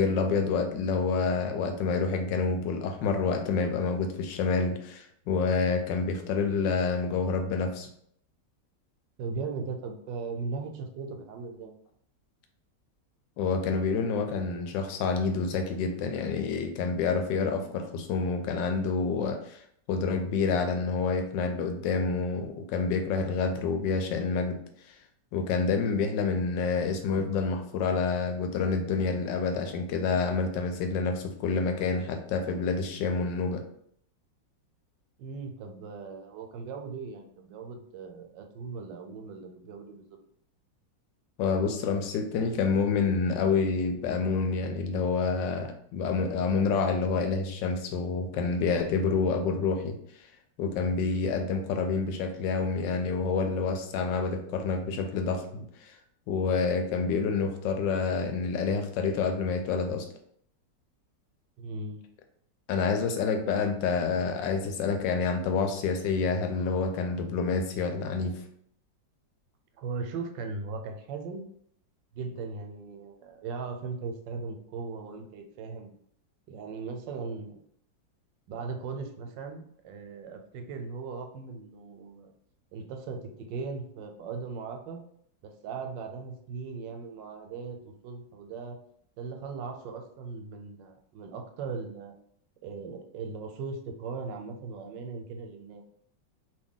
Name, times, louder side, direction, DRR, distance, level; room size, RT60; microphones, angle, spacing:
voice 1, 0.0-7.9 13.4-19.6 19.9-24.6 25.3-33.6 41.4-50.0 50.6-55.9 56.3-60.1 62.7-68.4, left 4 dB, 90° left, 6 dB, 1.3 m, -28 dB
voice 2, 9.2-11.7 35.2-40.2 61.6-62.0 69.8-71.5 72.1-75.9 76.5-77.6 78.5-82.3 82.7-85.0 85.4-88.8 89.2-92.1 92.6-95.9, right 4 dB, 90° right, 4 dB, 1.3 m, -38 dB
2.8 x 2.7 x 3.6 m, 0.66 s
omnidirectional pair, 1.9 m